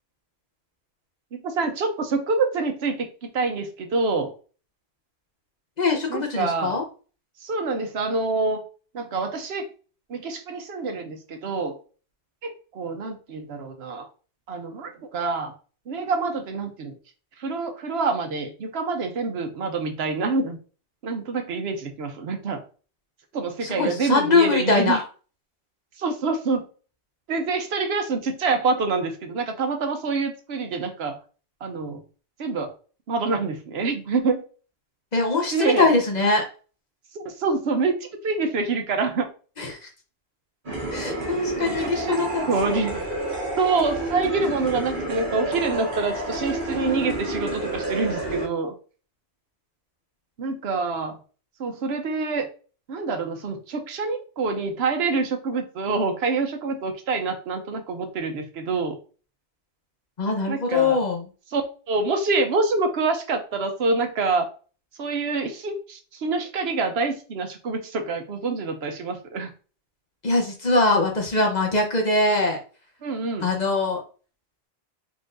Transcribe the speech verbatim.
ゆかさん、ちょっと植物について聞きたいんですけど、ええ、植なん物ですか？か、そうなんです。あの、なんか私、メキシコに住んでるんですけど、結構、なんて言うんだろうな。あの、窓が、上が窓で、なんていうの、フロ、フロアまで、床まで全部窓みたいな、なんとなくイメージできます。なんか、外の世すごい、界が全部サンルーム見えるような。みたいな。そうそうそう。全然一人暮らしのちっちゃいアパートなんですけど、なんかたまたまそういう作りで、なんか、あの、全部窓なんですね。え、温室みたいでで、すね。そうそうそう、めっちゃ暑いんですよ、昼から。確かに一緒だったこれ、そう、遮るものがなくて、なんかお昼になったらちょっと寝室に逃げて仕事とかしてるんですけど、なんか、そう、それで、なんだろうな、その直射日光に耐えれる植物を、観葉植物を置きたいなってなんとなく思ってるんですけど、あ、なるほなんか、ど。そう、もし、もしも詳しかったら、そう、なんか、そういう日、日の光が大好きな植物とかご存知だったりします？いや、実は私は真逆で、うんうん。あの、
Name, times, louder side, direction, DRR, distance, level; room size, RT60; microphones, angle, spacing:
voice 1, 1.3-4.3 6.1-6.8 7.4-8.6 8.9-9.7 10.1-11.8 12.4-14.1 14.5-15.5 15.9-17.0 17.4-20.6 21.0-22.6 23.3-25.0 26.0-26.7 27.3-31.2 31.6-32.0 32.4-32.7 33.1-34.4 35.5-35.9 37.1-39.3 41.6-43.0 43.6-48.7 50.4-51.2 51.6-52.5 52.9-59.0 60.5-61.0 61.5-61.6 61.9-64.5 65.0-69.5 73.0-73.5, right 4 dB, 75° right, 6 dB, 1.0 m, -26 dB
voice 2, 5.8-6.8 23.6-25.0 35.1-36.4 39.6-39.9 40.9-42.8 60.2-61.3 70.2-72.6 73.4-74.0, left 3 dB, 45° left, 2 dB, 1.0 m, -22 dB
sound 1, 40.6-48.5, right 2 dB, 50° right, 1.3 m, -29 dB
4.0 x 3.5 x 2.5 m, 0.37 s
omnidirectional pair, 1.1 m